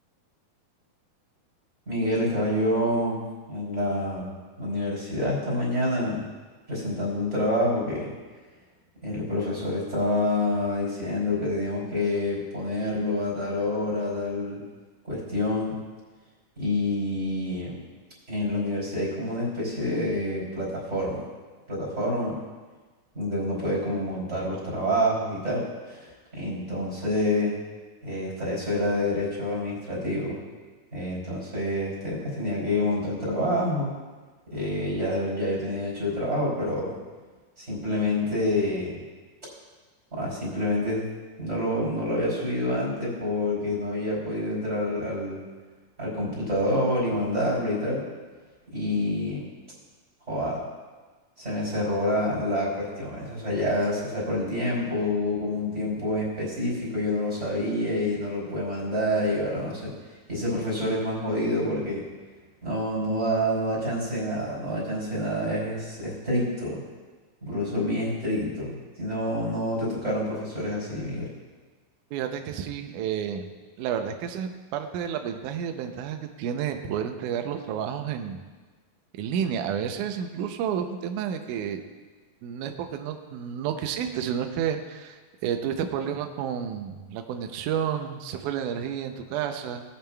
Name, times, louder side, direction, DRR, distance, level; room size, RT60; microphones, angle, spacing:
voice 1, 1.9-3.2 3.5-4.3 4.6-6.3 6.7-8.1 9.0-14.6 15.0-15.8 16.6-17.7 18.3-21.2 21.7-22.4 23.1-27.6 28.0-30.4 30.9-33.9 34.5-36.9 37.6-39.0 40.1-41.0 41.4-45.4 46.0-48.0 48.7-49.4 50.3-50.6 51.4-59.9 60.3-62.0 62.6-66.8 67.4-71.3, left 1 dB, 20° right, -6 dB, 3.0 m, -27 dB
voice 2, 72.1-73.5 73.8-78.4 79.2-81.8 82.4-89.8, right 8 dB, 90° right, 6 dB, 1.7 m, -30 dB
17.5 x 8.6 x 2.3 m, 1.3 s
omnidirectional pair, 4.5 m